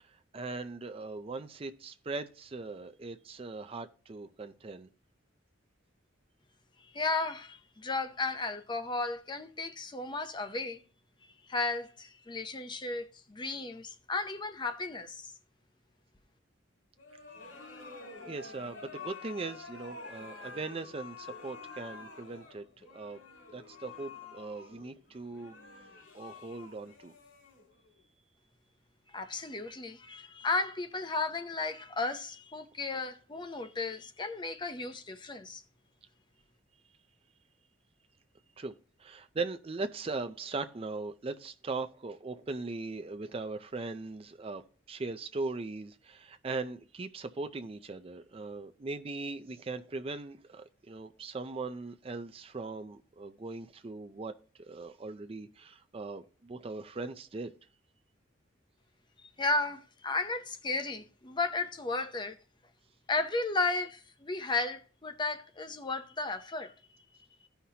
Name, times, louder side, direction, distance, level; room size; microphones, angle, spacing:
voice 1, 0.0-4.9 18.3-22.6 22.9-23.2 23.5-27.1 38.6-38.7 39.0-54.3 54.6-57.5, right 3 dB, 30° right, 0.4 m, -40 dB
voice 2, 6.9-10.8 11.4-15.3 29.1-35.6 59.2-62.4 63.1-66.7, left 3 dB, 25° left, 0.6 m, -34 dB
sound 1, 17.0-28.0, left 4 dB, 70° left, 2.6 m, -48 dB
15.5 x 5.7 x 2.8 m
head